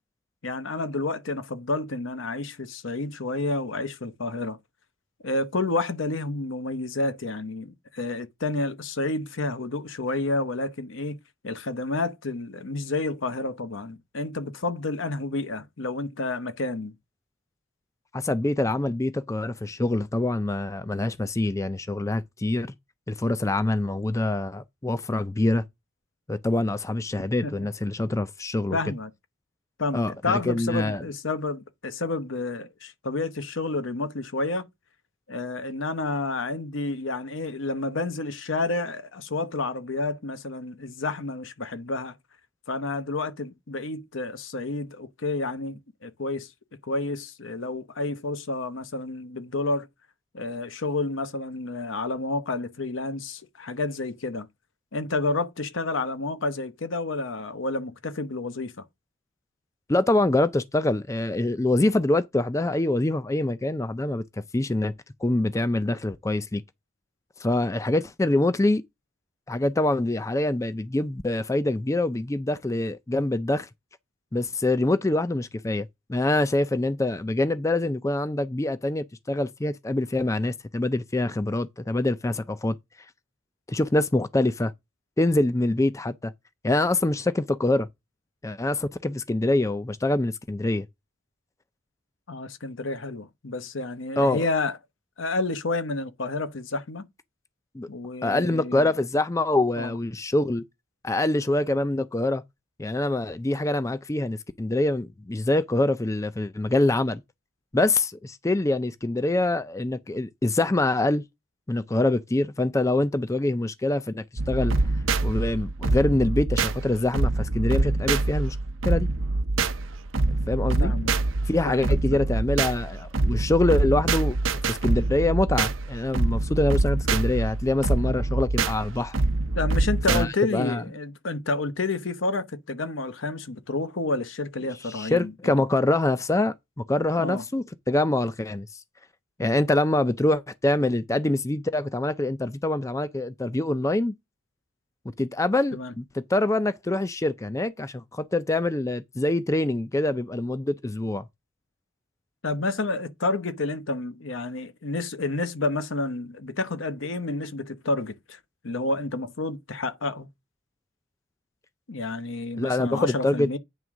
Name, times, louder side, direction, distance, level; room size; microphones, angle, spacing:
voice 1, 0.4-4.6 5.2-11.2 11.4-16.9 27.4-27.5 28.7-29.1 29.8-34.7 35.3-42.2 42.7-46.5 46.9-49.9 50.3-54.5 54.9-58.8 92.3-94.8 95.2-97.1 97.9-98.9 99.8-99.9 120.8-121.1 121.6-121.9 129.6-135.5 137.2-137.4 145.7-145.9 152.4-158.4 158.6-160.3 161.9-163.6, left 2 dB, 75° left, 0.9 m, -30 dB
voice 2, 18.1-22.7 23.1-25.6 26.3-28.8 29.9-31.0 59.9-64.2 64.5-64.9 65.2-66.6 67.4-68.8 69.5-73.7 74.3-82.8 83.7-84.7 85.2-86.3 86.6-87.9 88.4-90.9 94.2-94.4 97.7-97.9 98.2-100.6 101.0-102.4 102.8-107.2 107.7-111.2 111.7-114.7 115.2-118.6 118.9-119.1 120.3-120.9 121.5-124.4 124.7-129.2 130.1-130.8 134.8-138.8 139.4-144.1 145.2-151.3 162.6-163.6, left 2 dB, 15° left, 0.4 m, -25 dB
sound 1, 114.4-130.3, right 2 dB, 85° right, 0.7 m, -25 dB
9.2 x 3.6 x 6.0 m
head